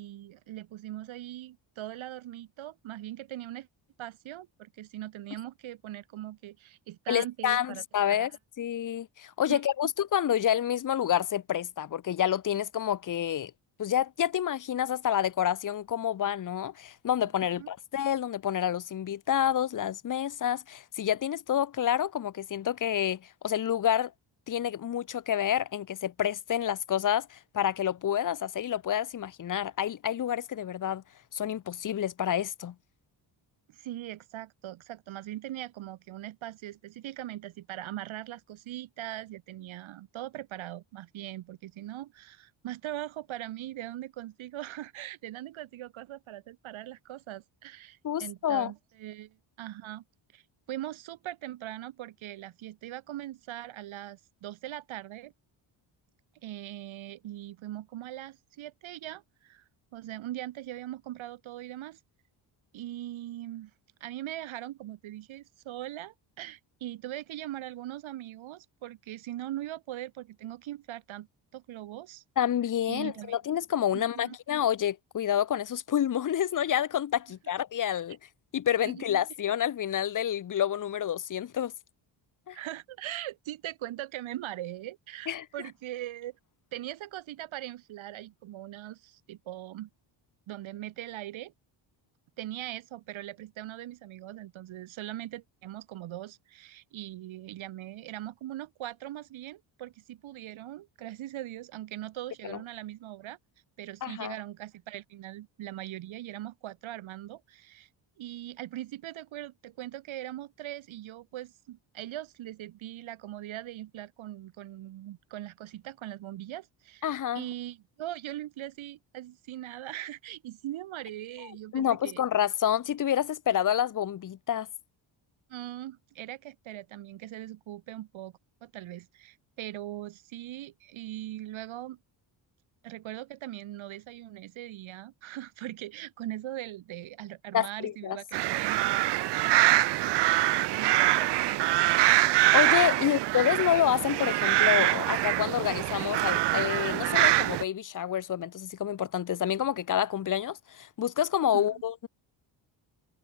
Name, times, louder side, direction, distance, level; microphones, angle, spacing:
voice 1, 0.0-3.7 4.0-7.8 8.1-8.3 9.5-9.6 17.5-17.7 33.7-50.0 50.3-50.4 50.7-55.3 56.4-59.6 59.9-62.0 62.7-63.7 64.0-71.3 71.5-72.2 72.9-73.4 73.9-74.4 78.8-79.2 82.5-86.4 86.7-89.9 90.5-91.5 92.4-103.4 103.8-107.9 108.2-117.1 117.3-122.2 125.5-128.3 128.6-132.0 132.8-140.5 140.7-141.7 143.0-143.1 151.5-151.7, right 14 dB, 90° right, 5.4 m, -41 dB
voice 2, 7.1-8.3 8.6-13.5 13.8-24.1 24.5-31.0 31.3-32.7 48.0-48.7 72.4-78.2 78.5-81.7 82.5-82.6 85.3-85.4 102.4-102.6 104.0-104.4 117.0-117.4 121.7-124.7 137.5-138.2 142.5-152.1, left 10 dB, 40° left, 1.0 m, -28 dB
sound 1, 138.3-147.6, right 16 dB, 65° right, 0.6 m, -24 dB
cardioid pair, 135°, 46 cm